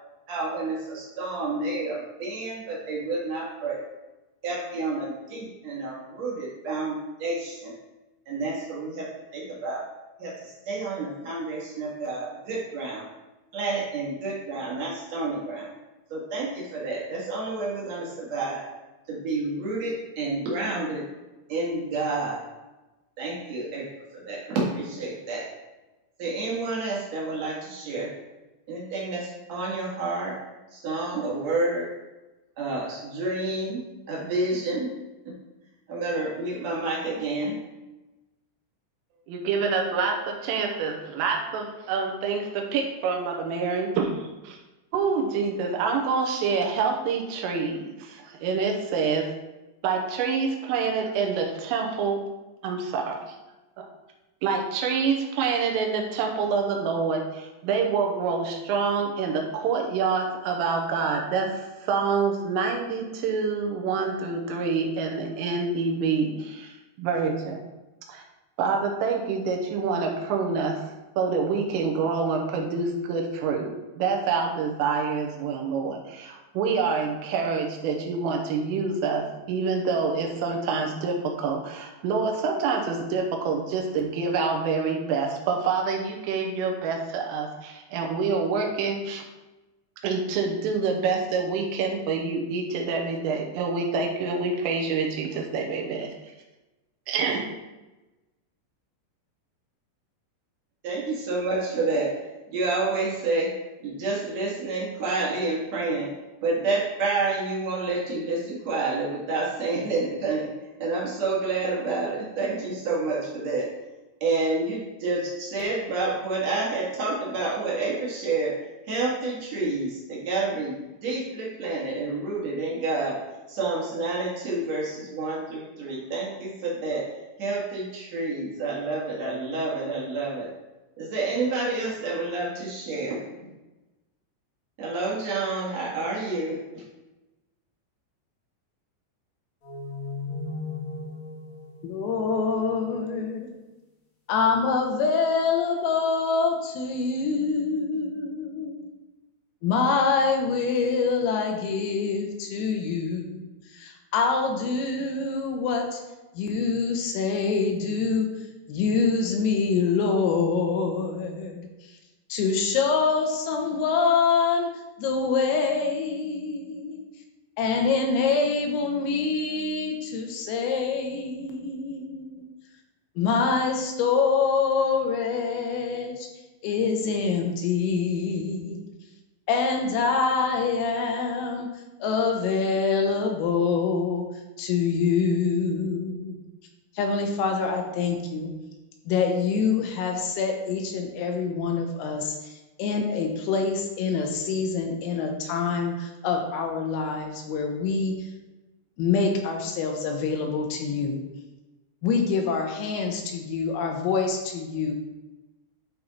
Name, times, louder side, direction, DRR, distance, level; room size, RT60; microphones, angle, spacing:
voice 1, 0.3-3.8 4.4-7.7 8.2-9.8 10.2-13.1 13.5-15.7 16.1-18.6 19.1-21.0 21.5-22.4 23.2-23.8 24.1-25.5 26.2-28.1 28.7-30.4 30.7-31.9 32.6-34.9 35.2-35.3 35.9-37.5 100.8-102.1 102.5-103.5 103.8-106.1 106.4-110.5 110.8-113.7 114.2-118.5 118.8-123.2 123.5-127.1 127.4-130.5 131.0-133.5 134.8-136.8, right 3 dB, 60° right, -4 dB, 1.7 m, -29 dB
voice 2, 39.3-44.6 44.9-49.3 49.8-52.2 52.6-53.2 53.8-53.9 54.4-67.6 68.1-68.2 68.6-70.8 71.2-89.2 90.0-96.1 97.1-97.5, right 5 dB, 85° right, 2 dB, 3.5 m, -27 dB
sound 1, 139.6-143.1, left 3 dB, 65° left, 1.4 m, -37 dB
voice 3, 141.8-143.5 144.3-148.9 149.6-153.5 153.7-156.0 156.4-158.3 158.7-161.7 162.3-164.7 165.0-167.0 167.6-172.5 173.2-176.3 176.6-178.9 179.5-181.7 182.0-184.3 184.6-186.4 187.0-188.5 189.1-198.3 199.0-201.2 202.0-204.9, left 5 dB, 85° left, 3 dB, 3.7 m, -25 dB
11.0 x 4.4 x 4.1 m, 1.1 s
omnidirectional pair, 5.8 m